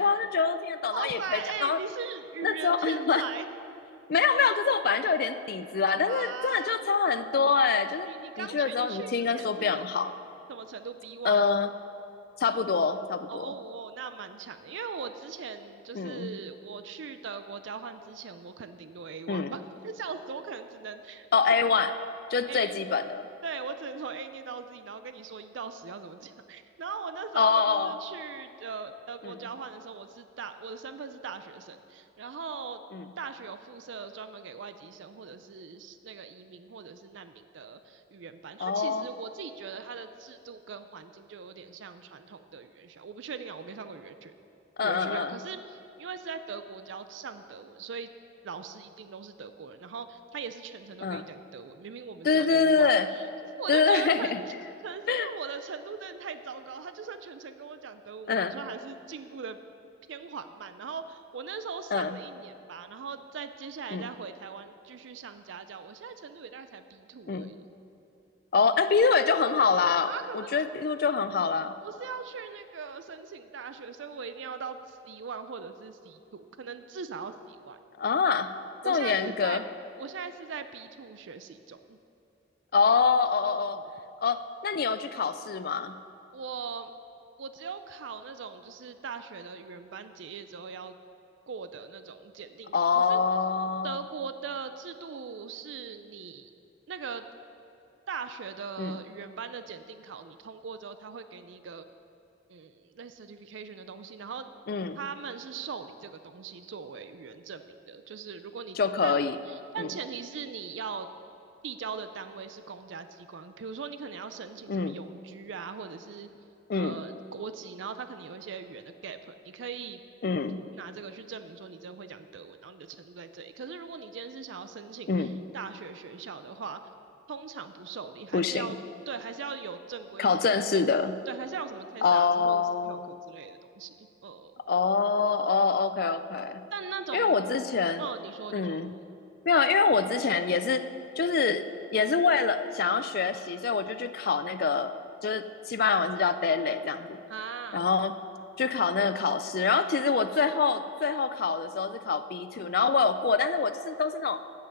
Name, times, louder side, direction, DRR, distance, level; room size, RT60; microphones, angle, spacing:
voice 1, 0.0-1.8 2.4-3.2 4.1-8.1 8.4-10.1 11.2-11.7 12.4-13.5 15.9-16.3 19.3-19.5 21.3-21.9 22.3-23.3 27.4-27.9 29.2-29.4 32.9-33.0 38.6-39.1 44.8-45.4 51.0-51.3 52.2-53.1 53.7-54.4 55.1-55.3 58.3-58.6 61.9-62.2 63.9-64.1 67.3-67.5 68.5-71.8 78.0-78.5 78.8-79.6 82.7-83.8 84.2-86.0 92.7-94.0 98.8-99.0 104.7-105.0 108.8-109.4 109.8-109.9 114.7-115.0 116.7-117.0 120.2-120.6 125.1-125.3 128.3-128.8 130.2-131.1 132.0-133.0 134.7-136.6 137.1-138.1 138.5-138.9 139.5-140.8 141.2-141.6 141.9-144.9 145.2-147.2 147.7-148.1 148.6-154.4, left 5 dB, 50° left, 12 dB, 0.4 m, -25 dB
voice 2, 0.9-3.5 6.1-6.9 8.0-9.9 10.5-11.5 13.3-21.8 22.5-22.9 23.4-32.8 33.2-44.3 44.8-48.1 48.4-53.3 53.6-54.4 54.8-59.6 60.1-67.6 70.1-70.5 71.8-77.8 78.8-79.6 80.0-82.0 83.4-83.8 86.3-86.9 87.4-90.9 91.5-93.2 93.8-96.5 96.9-97.3 98.1-101.9 102.5-104.5 105.0-108.8 109.0-109.2 109.5-111.1 111.6-116.3 116.7-120.0 120.7-126.8 127.3-128.8 129.1-130.8 131.3-134.5 136.7-137.4 138.0-138.9 147.3-147.9, right 5 dB, 85° right, 10 dB, 0.5 m, -40 dB
15.5 x 5.7 x 6.5 m, 2.6 s
head